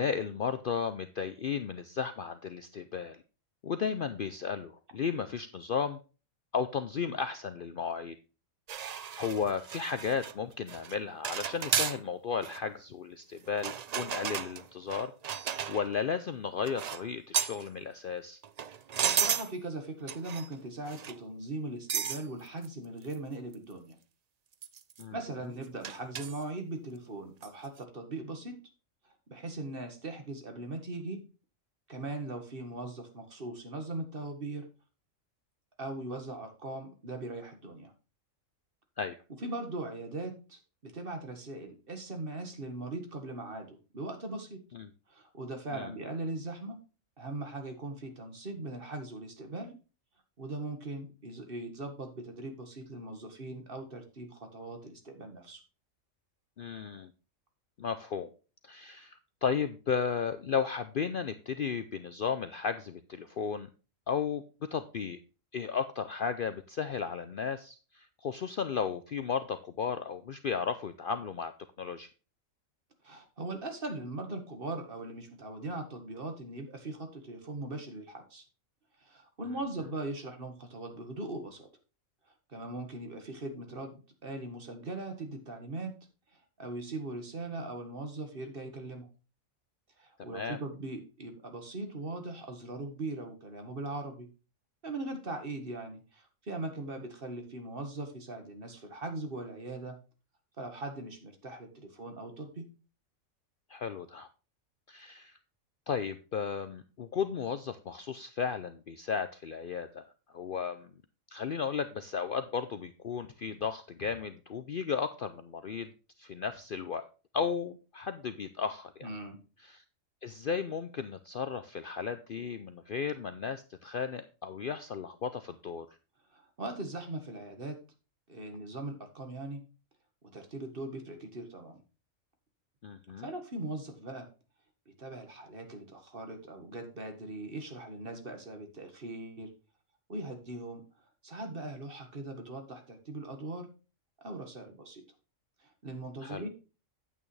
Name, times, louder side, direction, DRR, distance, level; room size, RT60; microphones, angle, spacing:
voice 1, 0.0-3.2 3.6-6.0 6.5-8.2 9.2-15.1 15.7-18.4 25.0-25.2 39.0-39.2 44.7-44.9 45.7-45.9 56.6-57.1 57.8-58.3 58.6-63.7 64.1-64.4 64.7-65.2 65.5-71.5 71.8-72.1 90.3-90.6 103.7-104.3 104.9-105.4 105.9-110.1 110.3-110.9 111.3-115.9 116.2-117.1 117.3-119.1 119.6-119.8 120.2-125.9 132.8-133.3 146.2-146.4, left 6 dB, 55° left, 11 dB, 0.6 m, -34 dB
sound 1, 8.7-10.3 10.7-11.0 11.2-12.0 12.4-12.6 13.5-16.0 16.6-17.0 17.3-17.6 18.4-19.5 20.1-20.5 20.9-21.2 21.9-22.2 22.6-22.7 23.1-23.2 23.5-23.6 24.6-25.0 25.8-26.4 27.4-27.6, right 8 dB, 80° right, 0.3 m, -33 dB
voice 2, 19.0-24.0 25.1-28.6 29.3-31.2 31.9-34.7 35.8-37.9 39.4-44.6 45.1-46.8 47.2-49.8 50.4-55.6 73.0-78.4 79.0-81.7 82.5-85.9 86.3-89.1 90.0-94.3 94.8-100.0 100.6-102.7 119.0-119.4 126.3-127.8 128.3-129.6 130.3-131.8 133.2-134.3 134.9-139.5 140.1-140.8 141.2-143.7 144.2-145.0 145.6-146.5, right 2 dB, 45° right, 5 dB, 1.8 m, -40 dB
9.1 x 8.5 x 3.2 m, 0.32 s
omnidirectional pair, 1.4 m